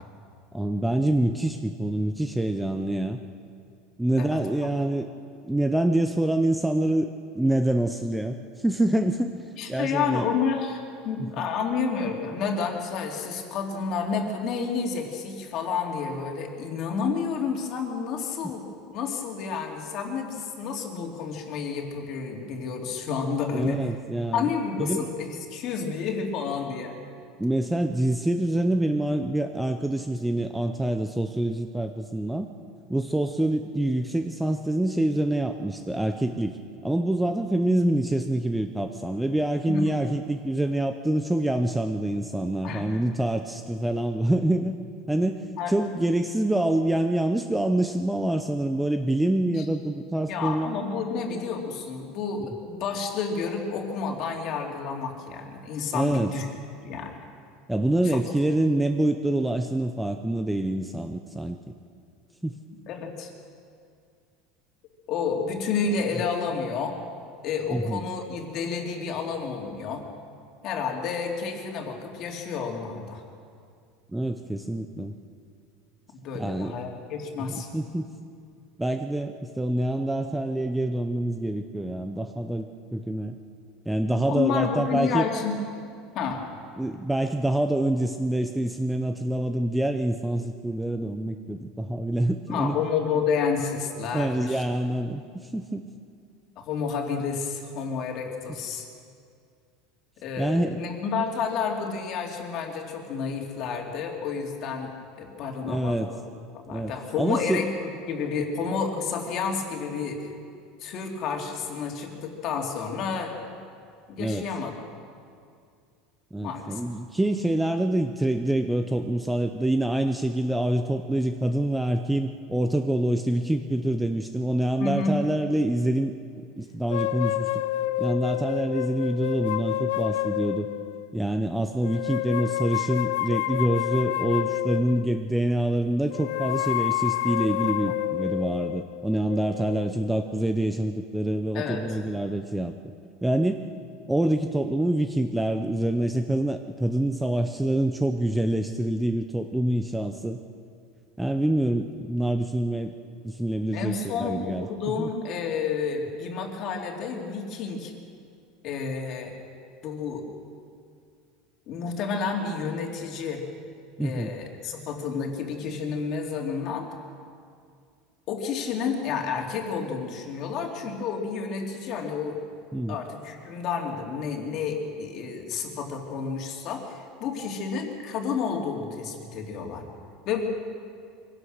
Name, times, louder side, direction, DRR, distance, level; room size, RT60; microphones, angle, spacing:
voice 1, 0.5-3.2 4.0-5.1 5.4-9.4 9.7-10.3 11.2-11.4 23.5-24.5 24.8-25.1 27.4-32.5 32.9-44.8 45.1-50.8 55.9-56.3 57.7-61.6 62.4-62.6 67.7-68.0 74.1-75.1 76.3-76.7 77.5-78.1 78.8-83.4 83.9-85.3 86.8-92.8 94.1-95.9 100.4-100.8 105.6-106.1 106.7-107.7 114.2-114.5 116.3-126.1 126.6-127.5 128.0-130.7 131.1-142.7 143.2-143.7 144.1-150.4 151.2-152.9 153.2-154.7 155.0-155.1 164.0-164.3 172.7-173.0, right 1 dB, 5° right, 6 dB, 0.6 m, -26 dB
voice 2, 9.6-23.9 24.3-27.0 39.7-40.0 42.6-43.0 45.6-45.7 49.6-49.7 50.3-56.5 56.8-57.1 58.0-58.2 62.9-63.3 65.1-67.0 67.4-70.0 70.6-73.2 76.2-77.7 84.3-85.5 86.1-86.4 92.5-94.6 96.6-98.9 100.2-104.9 105.2-106.2 106.5-110.3 110.8-113.3 114.1-114.7 116.4-116.8 124.8-125.2 141.5-141.8 153.7-157.9 158.6-159.3 159.8-160.2 161.7-163.4 164.0-166.9 168.3-172.4 172.9-179.8 180.3-180.4, left 5 dB, 40° left, 2 dB, 2.6 m, -30 dB
sound 1, 126.9-131.1 131.8-135.3 136.1-140.5, left 17 dB, 90° left, 0.5 m, -29 dB
24.0 x 17.0 x 6.5 m, 2.3 s
cardioid pair, 165°, 0 cm